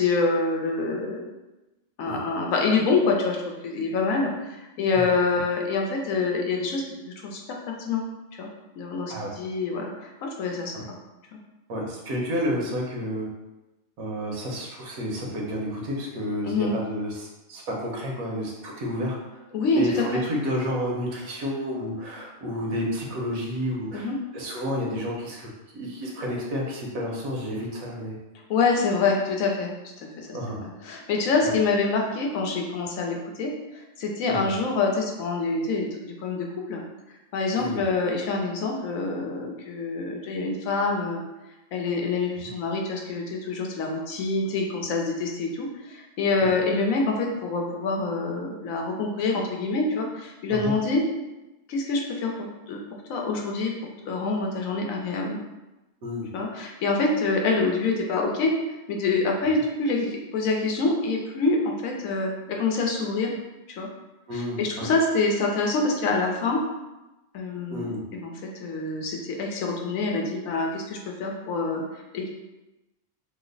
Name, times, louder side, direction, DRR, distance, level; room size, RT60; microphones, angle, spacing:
voice 1, 0.0-1.3 2.0-4.3 4.6-7.4 7.7-8.0 8.4-8.5 8.8-11.0 16.4-16.7 19.5-20.2 23.9-24.2 28.5-29.7 30.2-36.8 37.3-41.2 41.7-51.0 51.7-52.8 53.1-53.7 54.1-55.4 56.3-58.5 58.9-63.3 63.7-63.9 64.3-66.6 67.3-68.3 68.6-71.8 72.1-72.3, left 3 dB, 75° left, 0 dB, 1.0 m, -26 dB
voice 2, 11.7-13.3 14.0-19.4 19.7-24.1 24.3-25.5 25.7-28.1 30.3-30.6 31.4-31.5 34.3-34.5 37.5-37.8 50.5-50.7 56.0-56.2 64.3-64.9 67.7-68.0, equal, 90° right, -2 dB, 1.2 m, -30 dB
3.1 x 2.0 x 3.7 m, 1.0 s
omnidirectional pair, 1.4 m